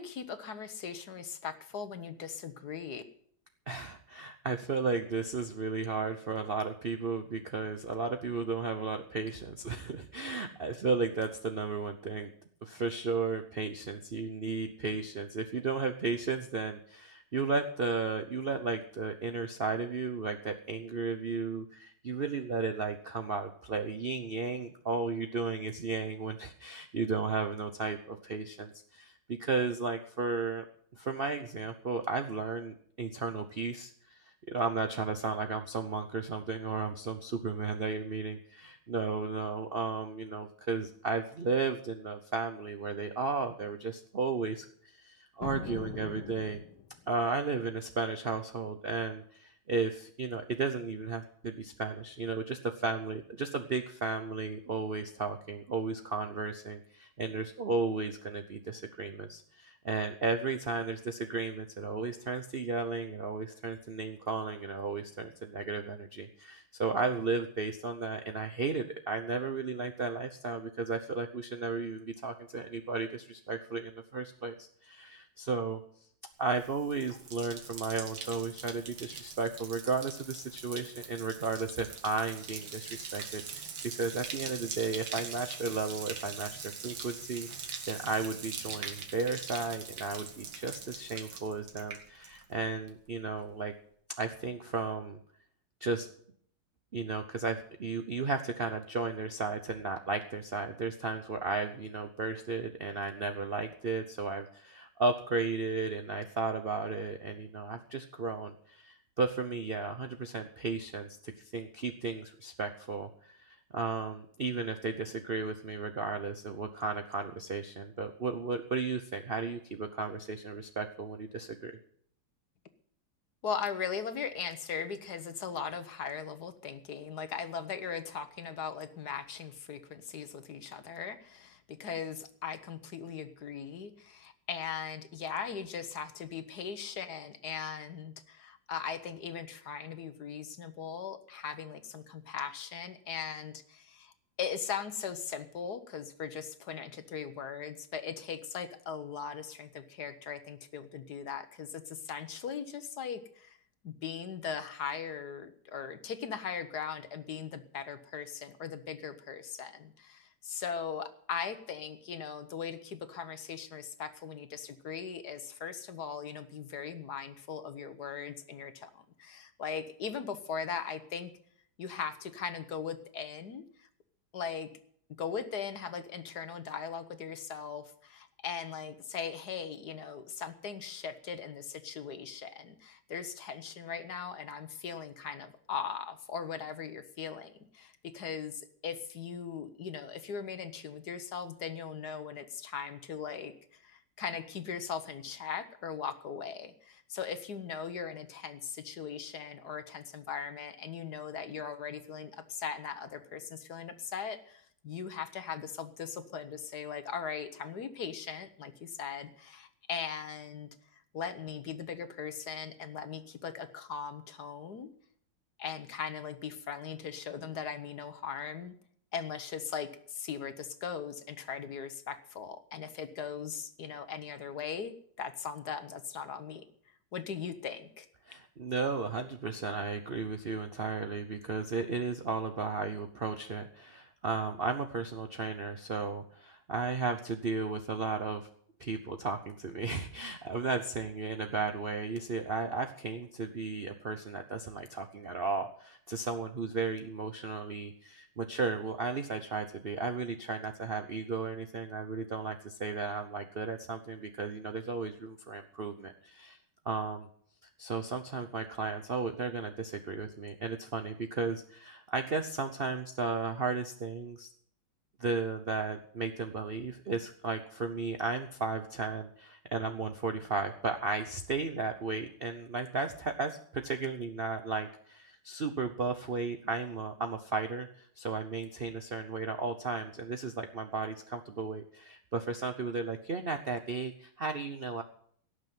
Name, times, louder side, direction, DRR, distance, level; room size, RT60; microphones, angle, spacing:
voice 1, 0.0-3.0 123.4-144.1 144.4-153.6 153.8-171.3 171.8-173.9 174.3-174.7 175.2-210.7 211.1-214.9 215.6-218.7 219.1-226.6 227.1-228.1, left 7 dB, 60° left, 10 dB, 1.4 m, -39 dB
voice 2, 3.7-12.3 12.6-30.6 30.9-46.6 47.1-75.8 76.4-83.7 83.9-93.7 94.2-95.2 95.8-96.1 96.9-121.7 228.3-238.5 238.8-256.6 256.8-257.3 257.8-264.5 265.2-285.0, right 4 dB, 55° right, 7 dB, 0.6 m, -34 dB
sound 1, 45.4-47.1, left 8 dB, 80° left, 1.7 m, -43 dB
Bathtub (filling or washing), 76.5-92.6 92.9-93.4, right 6 dB, 70° right, 2.3 m, -43 dB
17.5 x 6.7 x 9.3 m, 0.63 s
omnidirectional pair, 2.2 m